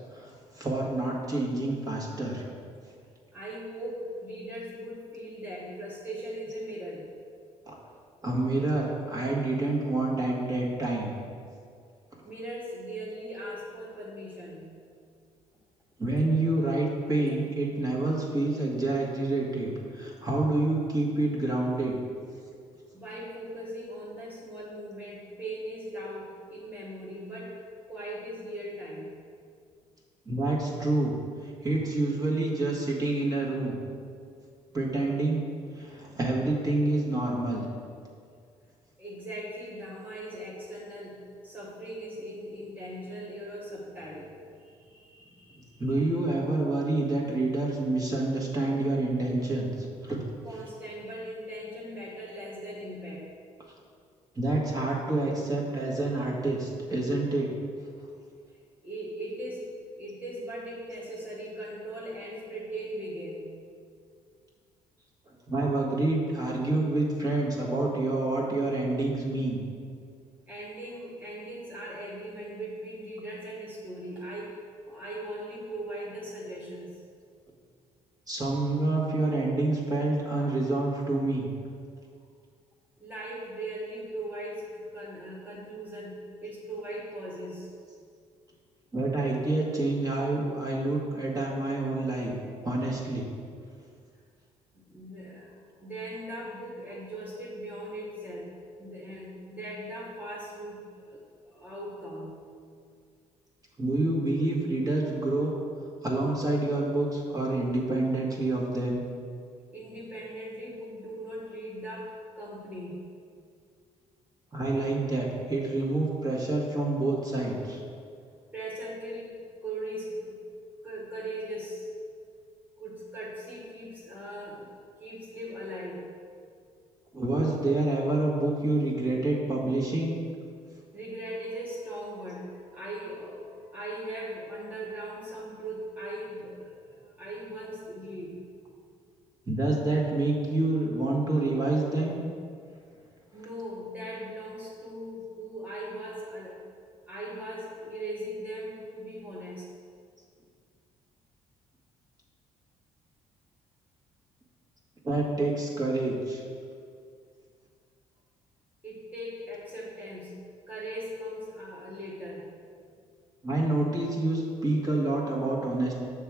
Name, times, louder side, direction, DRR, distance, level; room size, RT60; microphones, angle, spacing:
voice 1, 0.1-2.4 7.6-7.8 8.2-11.1 16.0-21.9 30.2-31.1 31.4-33.8 34.7-35.4 35.7-37.6 45.8-50.2 54.3-57.5 65.5-69.6 78.3-81.5 88.9-92.3 92.6-93.3 103.8-105.5 106.0-109.0 114.5-117.8 127.1-130.1 139.5-142.1 155.0-156.4 163.4-165.9, right 2 dB, 30° right, -3 dB, 1.6 m, -28 dB
voice 2, 3.3-7.1 12.2-14.8 22.9-29.2 39.0-44.3 44.6-45.8 50.4-53.3 58.8-59.7 60.0-63.6 70.5-74.6 74.8-77.0 83.0-87.7 94.7-98.5 98.8-101.2 101.4-102.4 109.7-113.0 118.5-120.4 120.8-121.9 122.8-124.7 125.0-126.1 130.9-138.4 143.3-146.6 147.1-149.7 158.8-160.4 160.7-162.5, right 1 dB, 10° right, -6 dB, 1.2 m, -39 dB
6.6 x 3.6 x 6.0 m, 2.2 s
cardioid pair, 85°, 13 cm